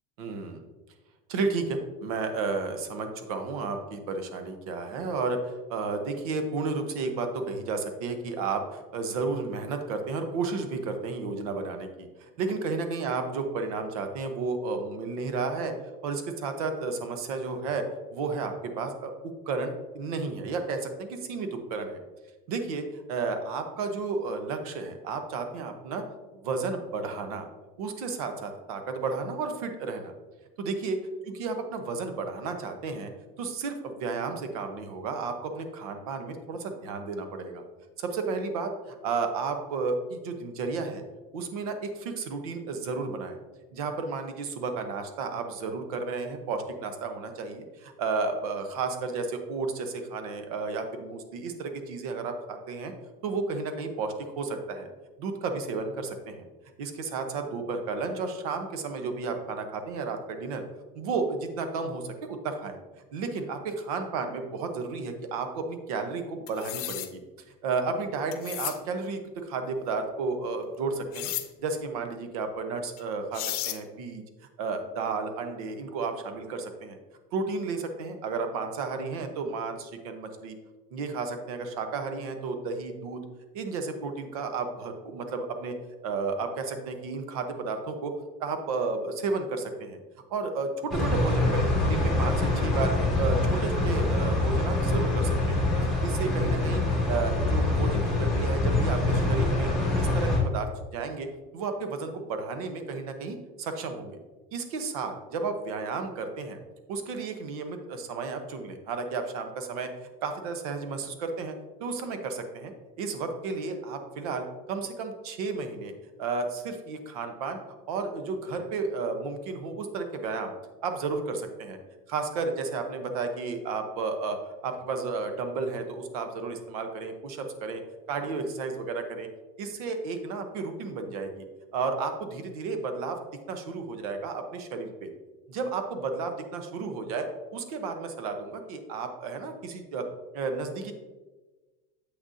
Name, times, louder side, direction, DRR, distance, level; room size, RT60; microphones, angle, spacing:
voice 1, 0.2-0.6 1.3-15.7 16.0-17.8 18.1-19.1 19.5-22.0 22.5-26.0 26.3-27.5 27.8-30.1 30.6-31.0 31.4-33.1 33.4-37.6 38.0-41.0 41.3-43.4 43.7-52.9 53.2-54.9 55.2-56.5 56.8-60.6 60.9-62.8 63.1-67.2 67.6-71.3 71.6-74.2 74.6-77.0 77.3-80.6 80.9-83.3 83.5-85.7 86.0-90.0 90.3-95.7 96.0-104.2 104.5-106.6 106.9-109.9 110.2-115.9 116.2-117.6 117.9-120.5 120.8-121.8 122.1-127.8 128.1-129.3 129.6-131.4 131.7-135.1 135.5-140.1 140.3-140.9, right 4 dB, 85° right, 6 dB, 1.0 m, -32 dB
sound 1, 66.5-67.1 68.3-68.8 71.1-71.5 73.0-73.1 73.3-73.8, left 15 dB, 80° left, 0.6 m, -33 dB
Steam Train Locomotive, 90.9-100.4, left 2 dB, ahead, 2.2 m, -25 dB
7.9 x 6.3 x 2.7 m, 1.2 s
cardioid pair, 155°, 19 cm